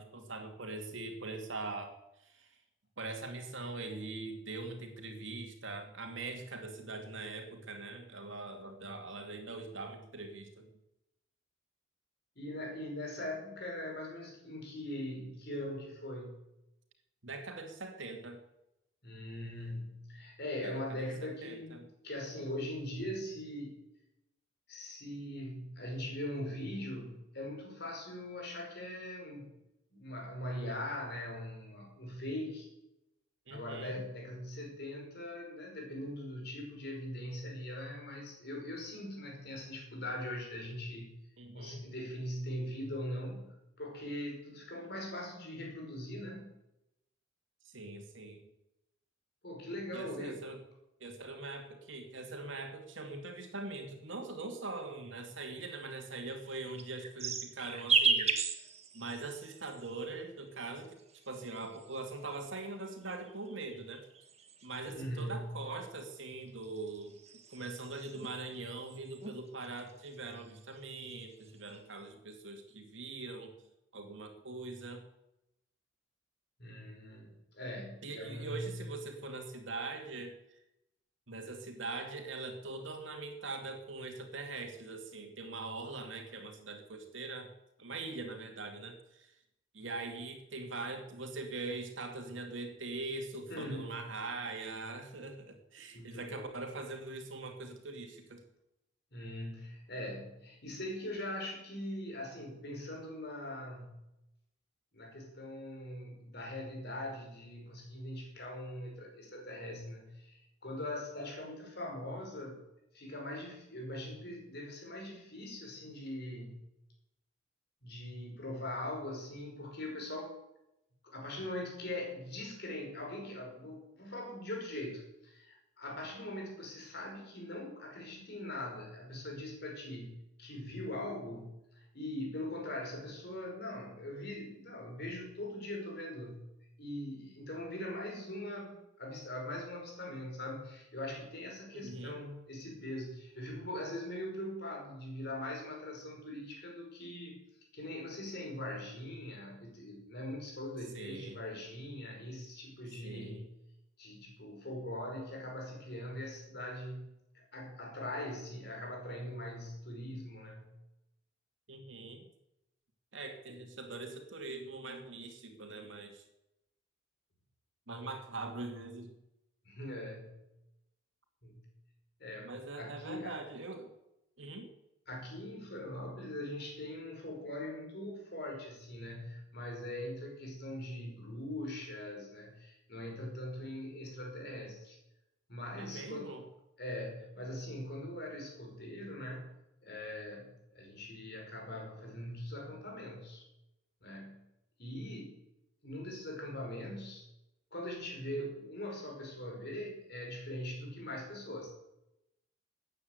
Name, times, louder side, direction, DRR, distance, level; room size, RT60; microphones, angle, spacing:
voice 1, 0.0-1.9 2.2-2.5 3.0-10.7 17.2-18.4 20.6-21.1 21.4-21.9 33.5-34.0 41.4-41.9 47.6-48.4 49.9-50.6 51.0-58.4 58.9-61.0 61.3-64.1 64.6-67.2 67.5-73.5 73.9-75.0 78.0-80.4 81.3-87.5 87.8-89.3 89.7-98.4 141.7-142.2 150.9-151.4 153.0-153.5 161.7-162.2 163.1-166.2 167.9-169.1 172.4-173.9 174.4-174.7 185.8-186.4, right 3 dB, 70° right, 4 dB, 2.5 m, -42 dB
voice 2, 12.4-16.4 19.0-23.8 24.7-29.6 29.9-32.7 33.5-41.2 41.5-43.5 43.8-46.6 49.4-50.4 64.9-65.7 76.6-78.9 93.5-94.2 95.9-96.7 99.1-104.0 104.9-112.6 112.9-116.6 117.8-120.4 121.0-136.5 136.8-147.4 147.7-153.5 154.0-160.7 169.7-170.5 171.4-171.7 172.2-173.4 175.1-185.0 185.5-186.4 186.8-189.5 189.8-193.5 194.0-194.5 194.8-195.4 195.8-197.3 197.7-201.7, left 1 dB, 55° left, 0 dB, 5.3 m, -41 dB
sound 1, 56.5-59.9 60.8-62.2 63.0-64.9 66.3-68.5 68.9-69.4 69.6-70.7 71.1-71.7, right 5 dB, 35° right, 1.4 m, -35 dB
14.5 x 9.5 x 8.1 m, 0.86 s
head